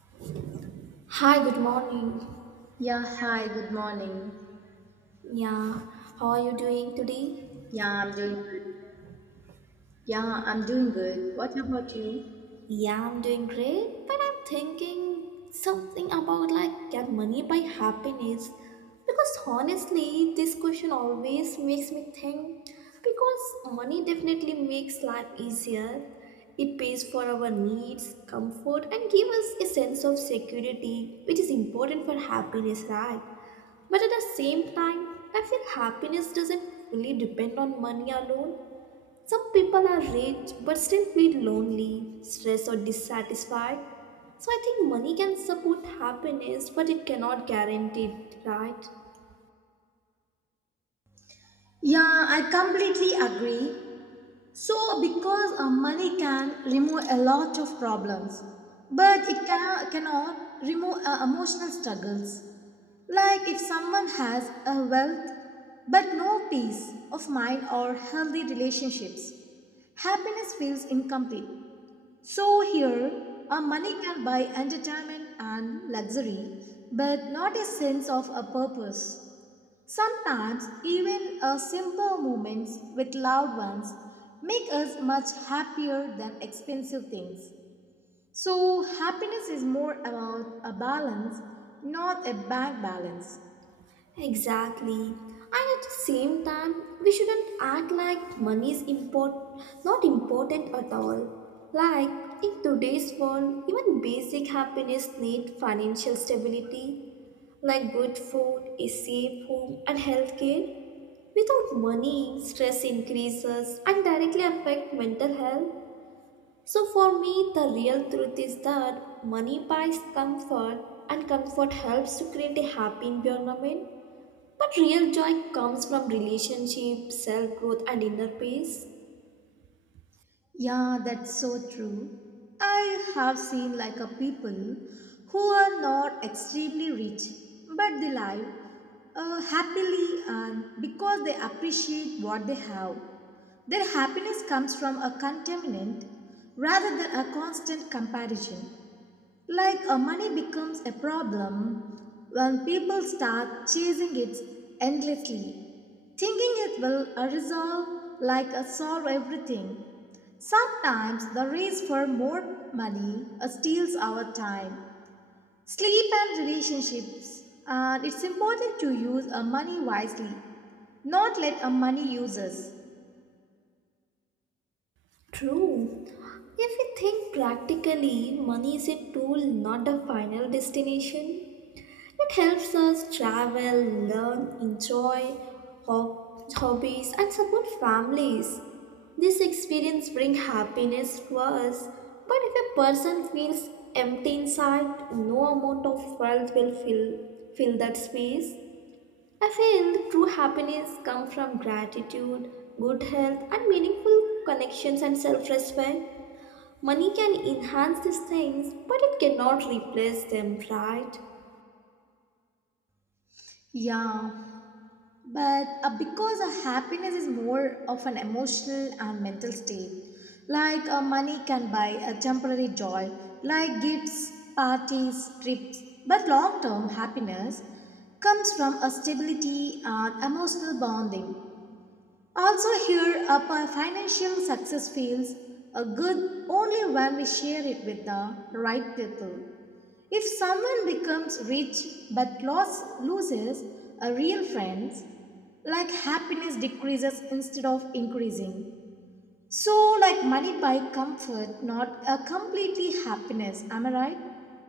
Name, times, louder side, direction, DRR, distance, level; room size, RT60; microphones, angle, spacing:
voice 1, 0.2-2.3 3.2-3.3 5.2-7.4 12.7-15.3 15.6-18.5 19.1-22.6 23.0-26.1 26.6-33.2 33.9-36.6 36.9-38.6 39.3-43.8 44.5-48.2 48.4-48.8 94.2-95.2 95.5-101.3 101.7-102.2 102.4-107.0 107.6-110.7 111.4-115.7 116.7-123.9 124.6-128.8 175.3-181.5 181.9-185.4 185.9-186.2 186.5-188.5 189.2-191.8 192.3-193.7 193.9-197.2 197.6-198.5 199.4-202.5 202.8-206.1 206.8-211.2, right 10 dB, 75° right, 11 dB, 0.9 m, -27 dB
voice 2, 2.8-4.3 7.5-8.6 10.1-12.2 51.8-53.7 54.5-58.4 58.9-62.4 63.1-65.2 65.9-69.3 70.0-71.4 72.2-73.2 73.5-76.5 76.9-79.2 79.9-83.9 84.4-87.3 88.3-91.3 91.8-93.2 130.5-132.1 132.6-137.3 137.7-138.5 139.1-143.0 143.7-146.0 146.6-148.7 149.5-151.8 152.3-154.3 154.8-155.5 156.2-157.9 158.2-159.8 160.4-164.8 165.7-167.4 167.7-170.4 171.0-172.6 213.4-214.3 215.2-219.9 220.2-223.1 223.4-224.3 224.6-225.6 226.0-227.6 228.2-231.3 232.3-235.3 235.7-239.4 240.1-243.6 244.0-244.9 245.6-248.6 249.5-254.2, right 2 dB, 10° right, 6 dB, 1.6 m, -28 dB
22.0 x 19.5 x 9.5 m, 2.4 s
cardioid pair, 90°, 20 cm